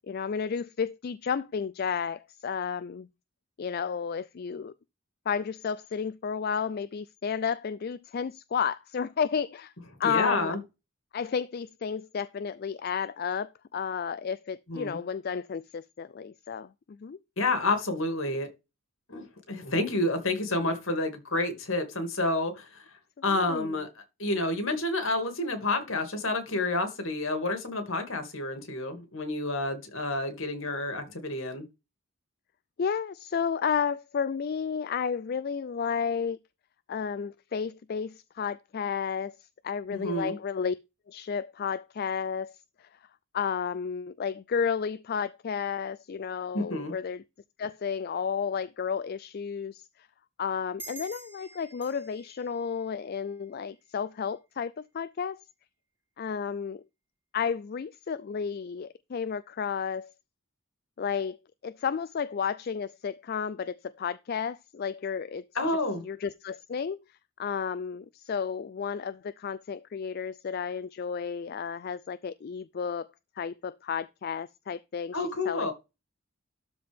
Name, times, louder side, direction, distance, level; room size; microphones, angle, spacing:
voice 1, 0.1-3.1 3.6-4.7 5.3-9.7 10.0-10.6 11.1-17.2 23.3-23.7 32.8-36.4 36.9-39.3 39.6-40.8 41.1-42.9 43.3-47.2 47.6-50.1 50.4-55.4 56.2-56.8 57.3-60.1 61.0-61.4 61.6-65.8 66.0-67.0 67.4-73.1 73.4-75.7, left 6 dB, 45° left, 0.3 m, -32 dB
voice 2, 10.0-10.6 14.7-15.0 17.4-18.5 19.1-22.7 23.2-23.9 24.2-31.6 39.9-40.4 46.5-46.9 65.5-66.0 75.1-75.7, left 2 dB, 65° left, 2.5 m, -29 dB
sound 1, 50.8-53.9, right 2 dB, 10° right, 2.2 m, -48 dB
12.5 x 4.4 x 3.5 m
head